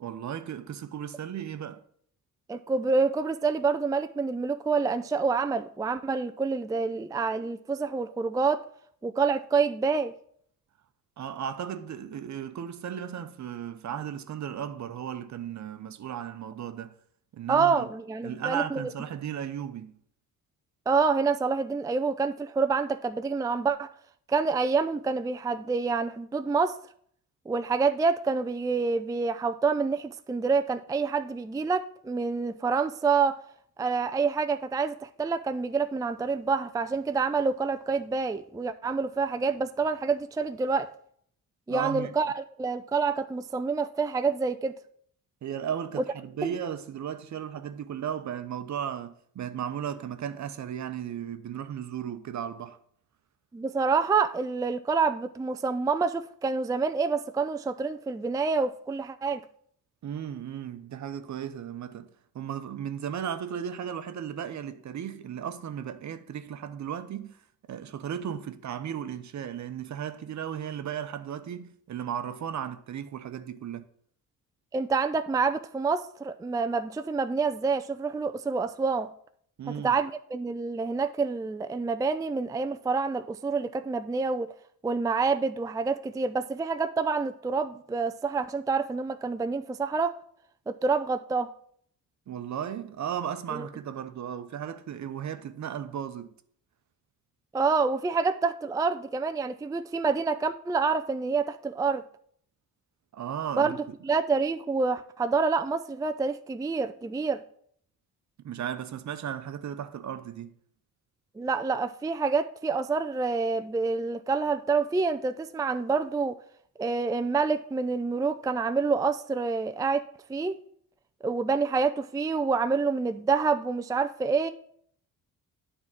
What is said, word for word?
والله ق- قصة كوبري ستانلي ايه بقى؟ الكوبري كوبري ستانلي برضو ملك من الملوك هو اللي انشأه وعمل وعمل كل ال- ال- الفسح والخروجات وقلعة قايتباي. آه، اعتقد آه، آه، كوبري ستانلي مثلا في في عهد الاسكندر الاكبر هو اللي كان آه، مسؤول عن الموضوع ده، انما اه يعني ملك القلعة كان من صلاح الدين الايوبي. اه هنا صلاح الدين الايوبي. وكان في الحروب عندك كانت بتيجي من الانبار. كان ايامهم كانوا بيحد يعني حدود مصر والحاجات ديت كانوا بي... بيحوطوها من ناحية اسكندرية. كان اي حد بيجيلك من فرنسا، آه، اي حاجة كانت عايزة تحتلك كان بيجيلك من عن طريق البحر. فعشان كده عملوا قلعة قايتباي وعملوا فيها حاجات. بس طبعا الحاجات دي اتشالت دلوقتي. اه، يعني هي القلعة القلعة كانت مصممة فيها حاجات زي كده. هي الاول كانت حربية، بس دلوقتي شالوا الحاجات دي كلها وبقى الموضوع بقت معمولة كمكان اثري، يعني بنروح نزوره كده على البحر. بصراحة ال- القلعة بت- مصممة. شوف كانوا زمان ايه، بس كانوا شاطرين في البناية وفي كل حاجة. امم امم دي حاجة كويسة عامة. هما من زمان على فكرة، دي الحاجة الوحيدة اللي باقية للتاريخ، اللي أصلا مبقية التاريخ لحد دلوقتي. آه، شطارتهم في التعمير والإنشاء، لأن في حاجات كتير أوي هي اللي باقية لحد دلوقتي، اللي معرفانا عن التاريخ والحاجات دي كلها. انت عندك معابد في مصر ما ما بتشوفي مبنية ازاي. شوف روح الأقصر وأسوان امم هتتعجب من ال... هناك ال- المباني من أيام الفراعنة. القصور اللي كانت مبنية وال- والمعابد وحاجات كتير. بس في حاجات طبعا التراب الصحراء عشان تعرف ان هم كانوا بانيين في صحراء التراب غطاه. والله اه، ما أسمع عن كده برضو. اه، وفي حاجات ك- وهي بتتنقل باظت. اه وفي حاجات تحت الأرض كمان. يعني في بيوت في مدينة كاملة أعرف ان هي تحت الأرض. اه، برضو كلها تاريخ وحضارة. لا مصر فيها تاريخ كبير كبير. مش عارف، بس ما سمعتش عن الحاجات اللي تحت الأرض دي. لا لا في حاجات في آثار آه، ب- اللي كلها بتاعه فيه. انت تسمع عن برضو آه، ملك من الملوك كان عامل له قصر آه، قاعد فيه وبني حياته فيه وعامل له من الذهب ومش عارفه ايه.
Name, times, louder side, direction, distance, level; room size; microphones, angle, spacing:
voice 1, 0.0-1.8 11.2-16.9 17.3-17.9 18.2-20.0 41.7-42.1 45.4-52.8 60.0-67.4 67.7-73.8 79.6-80.0 92.3-96.3 103.1-103.8 108.4-110.5, right 9 dB, 50° right, 0.8 m, -35 dB
voice 2, 2.5-8.6 9.0-10.1 17.5-18.9 20.9-23.9 24.3-26.8 27.5-33.4 33.8-40.9 41.7-44.7 46.0-46.1 46.4-46.5 53.5-59.4 74.7-79.1 79.8-84.5 84.8-90.1 90.7-91.5 93.5-93.7 97.5-102.0 103.6-103.8 104.0-107.4 111.4-116.4 116.8-120.0 120.3-120.6 121.2-124.5, right 4 dB, 10° right, 0.4 m, -27 dB
9.5 x 3.7 x 6.0 m
supercardioid pair, 70°, 35 cm